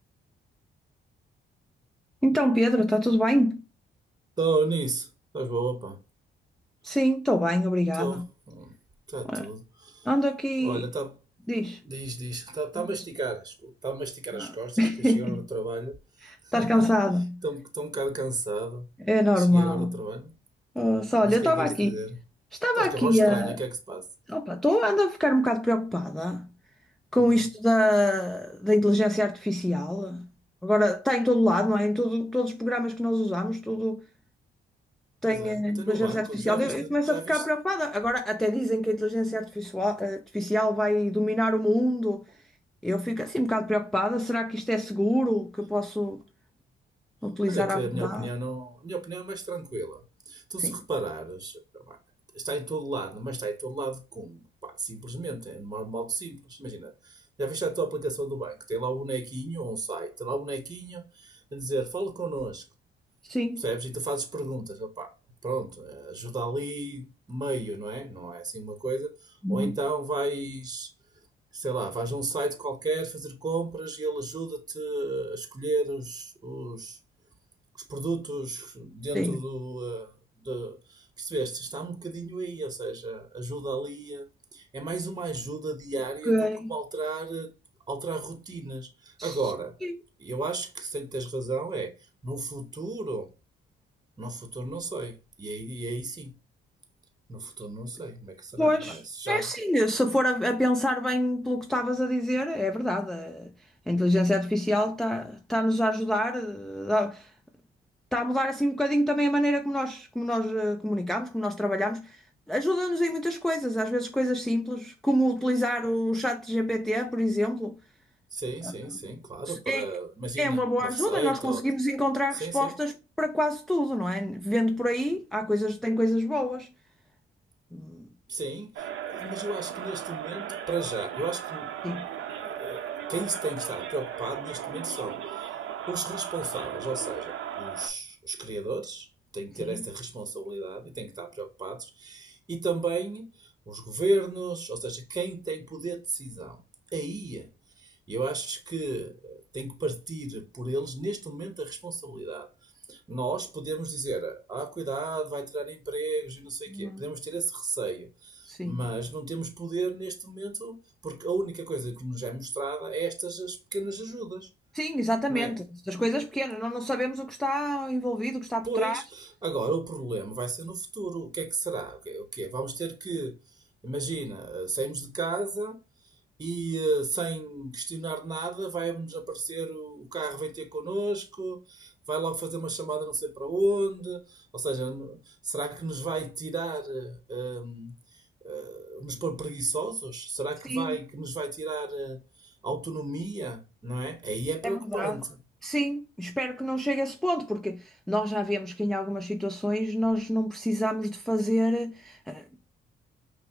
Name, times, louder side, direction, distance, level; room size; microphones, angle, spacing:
voice 1, 2.2-3.6 6.8-8.3 9.3-9.5 10.0-10.8 11.5-11.8 12.8-13.0 14.3-15.5 16.2-17.4 19.1-20.0 20.8-22.0 22.5-23.6 24.3-26.5 27.1-30.3 30.6-34.0 35.2-42.2 42.8-46.2 47.2-48.3 50.6-50.8 63.2-63.6 69.4-69.8 79.1-79.4 86.3-86.7 89.2-89.5 89.8-90.0 98.6-103.5 103.9-107.3 108.1-117.8 118.6-119.0 119.5-119.9 120.4-126.7 127.7-128.1 131.8-132.1 139.6-139.8 156.7-157.0 158.5-158.8 164.7-169.0 190.6-191.0 194.6-195.2 195.6-202.4, equal, ahead, 0.4 m, -26 dB
voice 2, 4.4-6.0 8.0-8.7 9.1-10.1 10.6-11.1 11.5-16.9 17.4-18.9 19.4-20.3 21.2-22.2 22.7-24.1 27.2-27.4 35.2-37.4 47.5-52.0 52.3-62.6 63.6-65.1 65.4-70.9 71.5-77.0 77.9-80.1 80.4-86.4 86.7-87.5 87.9-89.8 90.2-91.9 92.2-93.3 94.2-96.4 97.3-99.4 118.3-121.6 122.3-122.7 128.3-131.7 132.3-135.6 135.9-139.1 139.3-146.6 146.9-147.5 147.8-160.8 161.0-164.5 165.3-165.6 168.6-173.4 173.8-175.8 176.4-195.4, right 3 dB, 20° right, 0.9 m, -33 dB
sound 1, 128.8-137.9, right 10 dB, 85° right, 0.7 m, -36 dB
5.7 x 2.1 x 3.5 m
cardioid pair, 90°, 20 cm